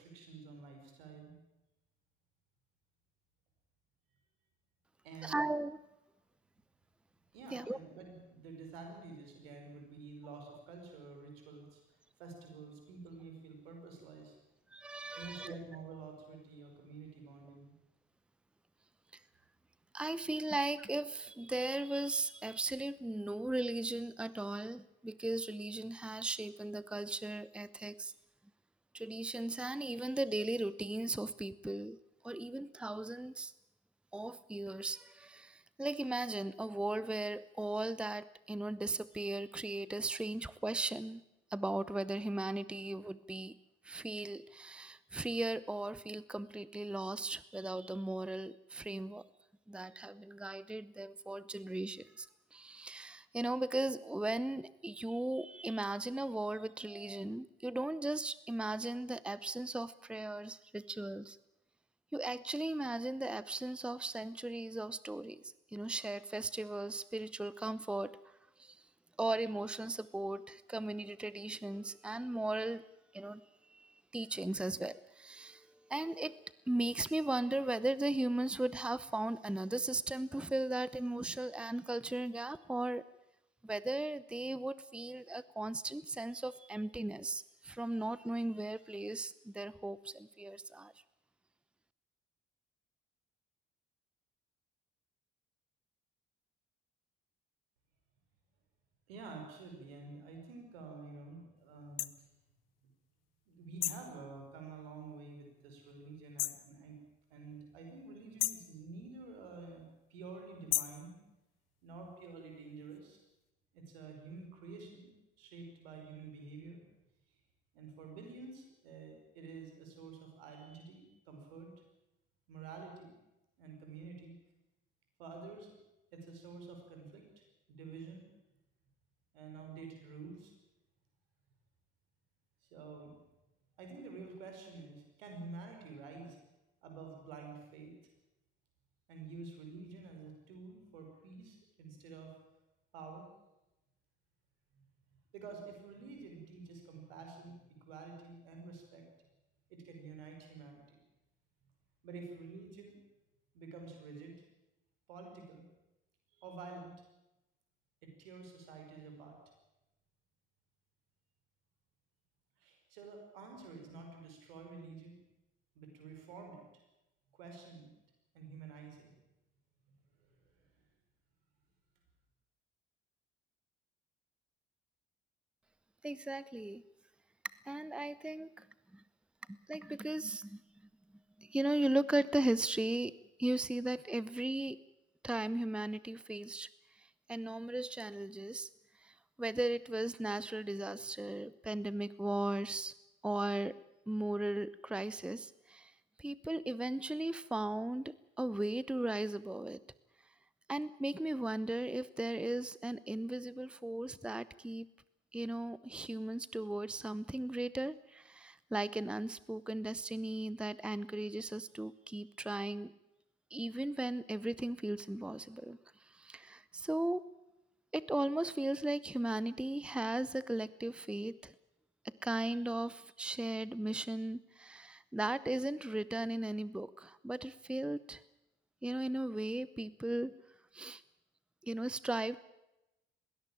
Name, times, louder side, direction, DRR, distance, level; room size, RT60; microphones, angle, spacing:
voice 1, 0.0-1.3 5.0-5.4 7.3-14.4 15.2-17.7 99.1-102.3 102.8-102.9 103.5-107.0 107.3-109.8 110.1-111.2 111.8-113.2 113.7-115.1 115.4-116.8 117.7-121.7 122.5-123.1 123.6-124.3 125.2-125.7 126.1-128.3 129.3-130.5 132.6-133.2 133.8-136.4 136.8-137.9 139.1-142.3 142.9-143.3 144.7-149.0 149.7-151.0 152.0-153.0 153.5-154.3 155.1-155.6 156.3-156.9 158.0-159.4 162.6-165.1 165.7-166.8 167.3-167.9 168.3-169.2 169.8-170.3 170.6-170.7, right 4 dB, 80° right, 4 dB, 5.2 m, -50 dB
voice 2, 5.2-5.8 7.5-7.8 14.7-15.6 19.9-28.1 28.9-32.0 32.2-33.5 34.1-41.2 41.5-43.5 43.8-49.3 49.7-61.4 62.1-68.3 68.6-68.8 69.2-72.8 73.1-73.4 73.7-83.0 83.6-90.9 176.0-176.8 177.7-178.7 178.9-179.0 179.5-180.6 181.4-183.1 183.4-184.8 185.2-186.7 187.0-188.7 189.0-192.9 193.2-193.7 194.1-195.9 196.2-199.8 200.7-204.9 205.3-212.9 213.5-217.2 217.9-221.5 222.0-228.2 228.8-230.3 230.7-231.0 231.6-232.4, right 2 dB, 5° right, 18 dB, 0.8 m, -37 dB
sound 1, 102.0-102.1 103.8-104.1 106.4-106.7 108.4-108.7 110.7-111.0, left 17 dB, 80° left, 0.8 m, -34 dB
21.5 x 17.5 x 8.9 m, 0.93 s
figure-of-eight pair, 45°, 29 cm